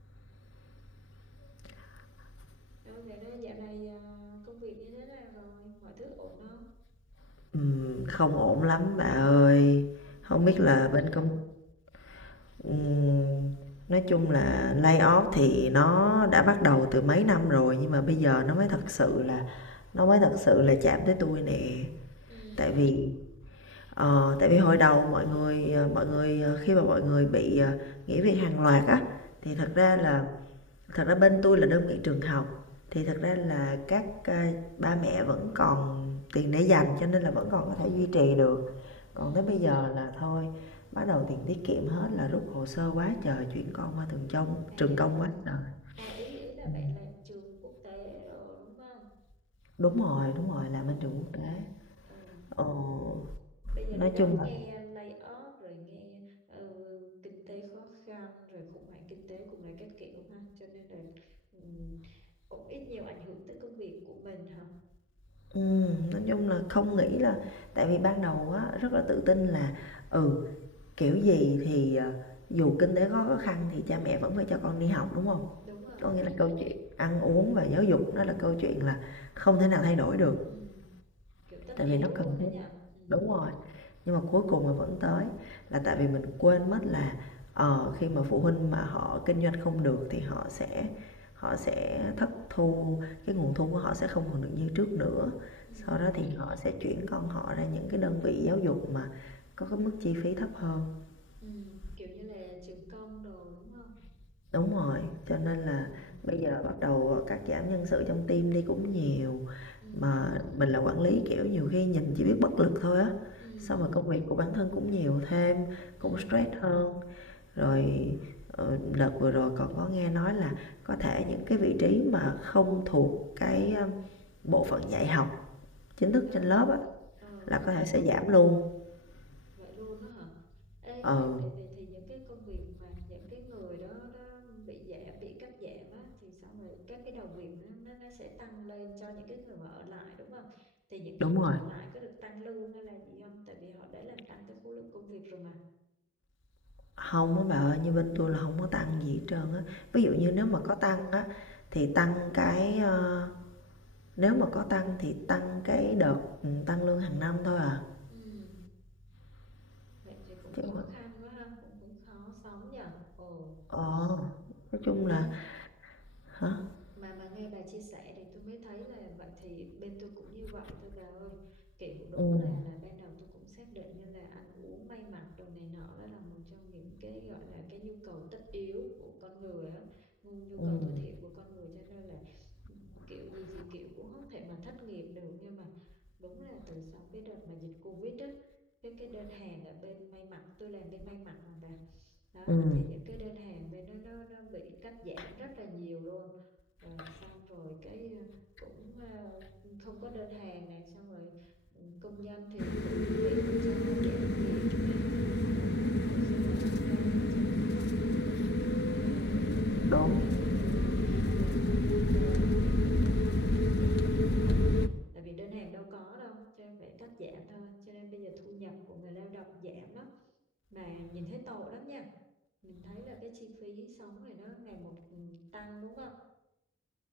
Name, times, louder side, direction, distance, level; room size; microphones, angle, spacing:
voice 1, 2.8-6.7 10.2-11.4 22.3-23.0 29.5-29.8 39.1-39.5 44.7-45.4 46.0-49.0 50.8-51.4 52.1-52.5 53.7-64.7 75.6-76.3 80.4-80.9 81.5-83.2 95.7-96.2 101.4-103.9 105.7-106.3 109.8-110.3 113.4-113.9 116.0-116.4 126.3-126.7 127.2-127.6 129.6-130.3 130.8-145.6 150.1-150.7 158.1-158.6 160.0-163.6 163.9-164.2 164.8-165.3 167.0-178.3 178.5-185.9 186.2-188.3 188.8-196.5 196.8-198.3 198.6-220.1 220.7-222.1 222.6-226.1, right 1 dB, 35° right, 5.7 m, -48 dB
voice 2, 7.5-11.3 12.0-12.4 12.6-13.6 13.9-21.9 22.6-23.2 23.5-29.2 29.4-30.3 30.9-32.5 32.9-45.7 46.7-46.9 49.8-51.7 52.6-53.3 53.9-54.5 65.5-70.4 71.0-72.2 72.5-75.5 76.0-80.4 81.8-82.5 83.1-100.9 104.5-105.9 106.3-113.4 113.7-124.0 124.4-125.3 126.0-126.8 127.5-128.7 131.0-131.5 141.2-141.6 147.0-153.3 154.2-157.9 160.6-160.8 163.7-164.3 164.7-165.2 165.8-165.9 166.3-166.6 172.2-172.6 180.6-181.0 192.5-192.9 197.0-197.1 209.9-210.2, left 2 dB, 75° left, 2.1 m, -27 dB
sound 1, 202.6-214.9, left 1 dB, 55° left, 1.3 m, -29 dB
27.0 x 18.5 x 8.1 m
head